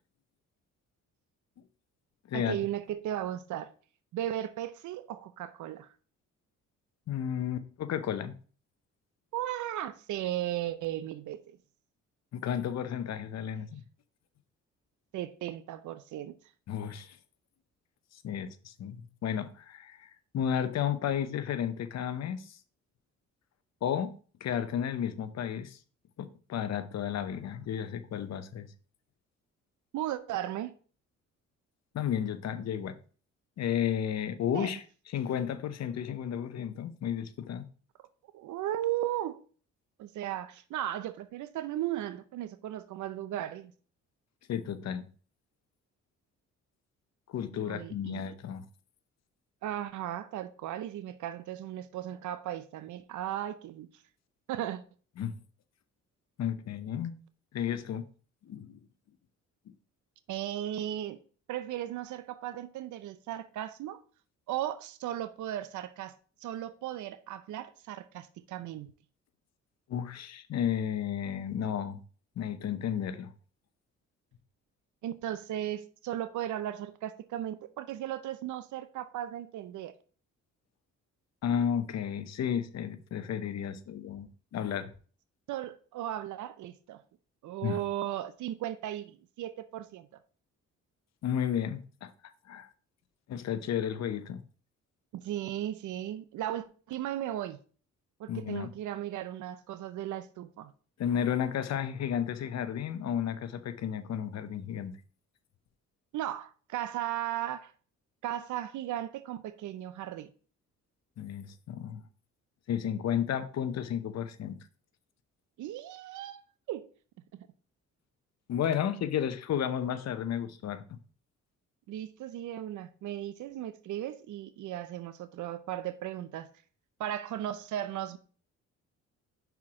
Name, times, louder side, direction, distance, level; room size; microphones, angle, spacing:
voice 1, 2.3-3.7 4.1-5.9 9.3-11.4 15.1-16.3 29.9-30.7 34.5-34.7 38.3-39.4 40.0-43.7 47.5-48.2 49.6-53.9 54.5-54.8 60.3-61.2 61.5-64.0 64.5-68.9 75.0-79.9 85.5-87.0 87.4-90.1 95.1-97.6 98.2-100.7 106.1-107.7 108.2-110.3 115.6-116.4 116.7-116.9 117.3-117.5 121.9-126.5 127.0-128.2, right 12 dB, 75° right, 0.6 m, -36 dB
voice 2, 7.1-8.3 12.3-13.8 16.7-17.2 18.1-22.6 23.8-24.1 24.4-25.8 26.2-28.7 31.9-33.0 33.6-34.8 35.1-37.7 44.5-45.1 47.3-48.7 55.2-55.3 56.4-57.2 57.5-58.1 58.4-58.8 59.7-59.8 69.9-72.0 72.4-73.3 81.4-84.9 87.6-87.8 91.2-92.1 92.5-92.7 93.3-94.4 98.3-98.7 101.0-105.0 111.2-112.0 112.7-114.6 118.5-121.0, left 9 dB, 60° left, 0.8 m, -33 dB
5.7 x 4.6 x 4.8 m
cardioid pair, 90°, 30 cm